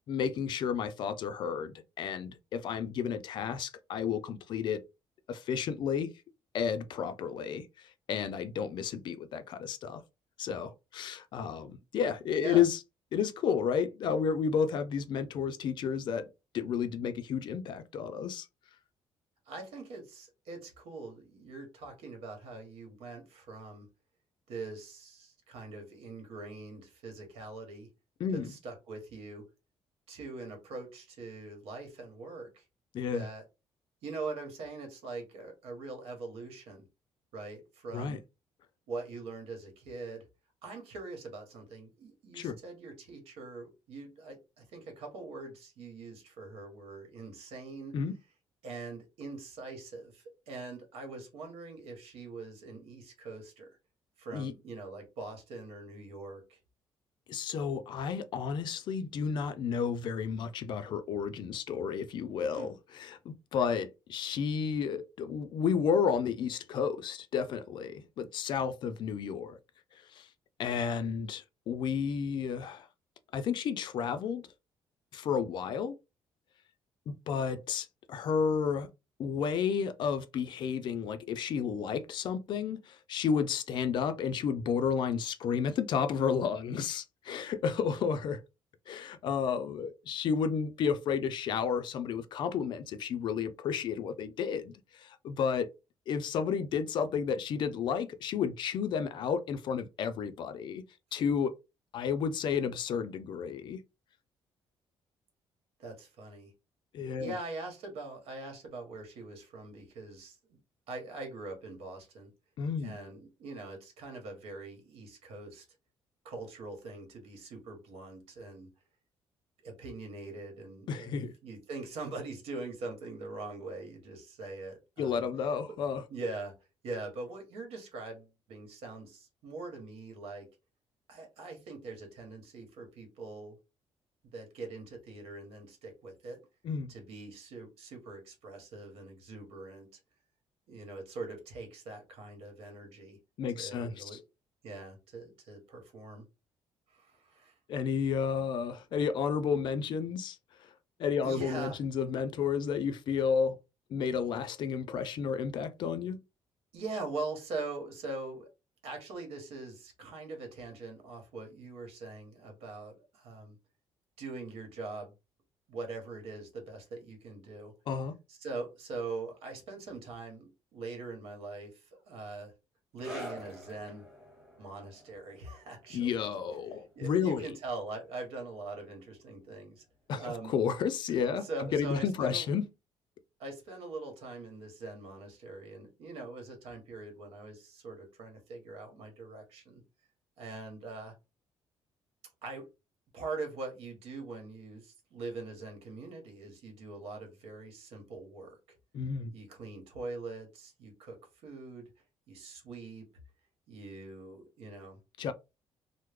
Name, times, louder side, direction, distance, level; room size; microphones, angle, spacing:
voice 1, 0.1-4.8 5.3-6.1 6.5-10.0 10.4-12.8 13.1-16.3 16.5-18.5 28.2-28.5 32.9-33.3 37.9-38.2 42.3-42.6 47.9-48.1 54.3-54.5 57.3-69.6 70.1-70.3 70.6-72.9 73.3-74.5 75.1-76.0 77.1-78.9 79.2-88.4 88.9-95.7 96.1-100.8 101.1-101.5 101.9-103.8 106.9-107.4 112.6-113.0 120.9-121.3 125.0-126.0 136.6-136.9 143.4-144.1 147.7-150.4 151.0-153.6 153.9-156.2 167.9-168.2 175.9-177.5 180.1-182.7 198.9-199.3 205.2-205.3, left 7 dB, 50° left, 0.4 m, -32 dB
voice 2, 19.5-23.9 24.5-27.9 28.3-29.4 30.1-32.6 33.0-33.4 34.0-36.8 37.3-38.2 38.9-40.2 40.6-47.9 48.6-53.7 54.2-56.6 62.5-62.7 105.8-106.5 107.2-110.6 110.9-112.3 112.8-115.6 116.2-118.7 119.6-121.1 121.4-125.3 126.1-126.5 126.8-130.5 131.1-133.6 134.3-136.4 136.9-139.9 140.7-143.2 143.6-144.2 144.6-146.2 146.9-147.5 151.2-151.8 156.7-158.5 158.8-163.6 164.2-165.1 165.7-167.7 168.3-172.5 172.9-174.0 174.6-176.3 176.9-179.8 180.2-180.5 181.0-182.5 183.4-189.8 190.4-191.1 192.4-192.6 193.1-198.6 199.3-201.2 201.4-201.9 202.3-203.0 203.7-205.0, right 3 dB, 80° right, 1.2 m, -43 dB
sound 1, 173.0-180.0 180.2-180.5 181.2-181.3, equal, 5° right, 1.0 m, -50 dB
3.1 x 2.0 x 3.4 m
cardioid pair, 175°, 10 cm